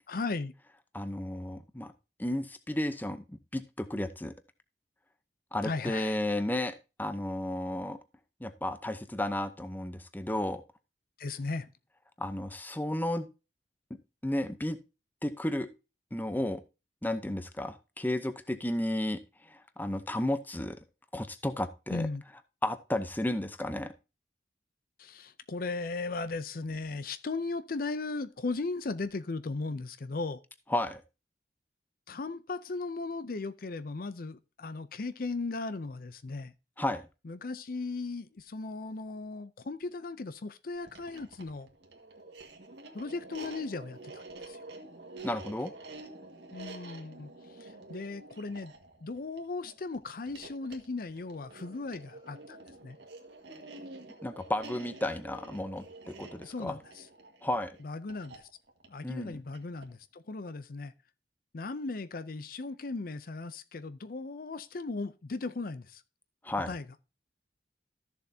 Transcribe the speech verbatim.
はい。あの、ま、インスピレーション、ビッとくるやつ。あれっはいはい。てね、あの、やっぱ大切だなと思うんですけど。ですね。あの、その、ん、ね、ビッてくるのを、何て言うんですか、継続的にあの保つコツとかってうん。あったりするんですかね？これはですね、人によってだいぶ個人差出てくると思うんですけど。はい。単発のもので良ければ、まずあの経験があるのはですね、はい。昔そののコンピューター関係のソフトウェア開発のプロジェクトマネージャーをやってたんですよ。なるほど。うーん。で、これね、どうしても解消できない要は不具合があったんですね。なんかバグみたいなものってことですそうなんか？です。はい。バグなんです。明らかにうん。バグなんです。ところがですね、何名かで一生懸命探すけど、どうしても出てこないんです、はい。答えが。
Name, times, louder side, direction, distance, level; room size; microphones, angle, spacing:
voice 1, 0.1-0.5 5.6-6.2 11.2-11.7 21.9-22.2 25.0-30.4 32.1-36.5 37.2-41.7 42.9-44.6 46.5-48.7 49.0-52.6 52.8-53.0 56.4-56.8 57.8-58.5 58.9-60.9 61.5-66.0 66.7-66.8, left 3 dB, 55° left, 0.5 m, -37 dB
voice 2, 0.9-1.9 2.2-4.3 5.5-8.0 8.4-10.6 12.2-13.3 14.2-14.8 15.2-15.7 16.1-16.6 17.0-20.8 21.1-22.1 22.6-23.9 30.7-31.0 36.8-37.0 45.2-45.7 54.2-56.8 57.4-57.8 59.0-59.4 66.4-66.7, left 1 dB, 10° left, 0.7 m, -33 dB
sound 1, 40.8-60.0, right 2 dB, 80° right, 1.8 m, -49 dB
13.5 x 7.0 x 2.8 m
head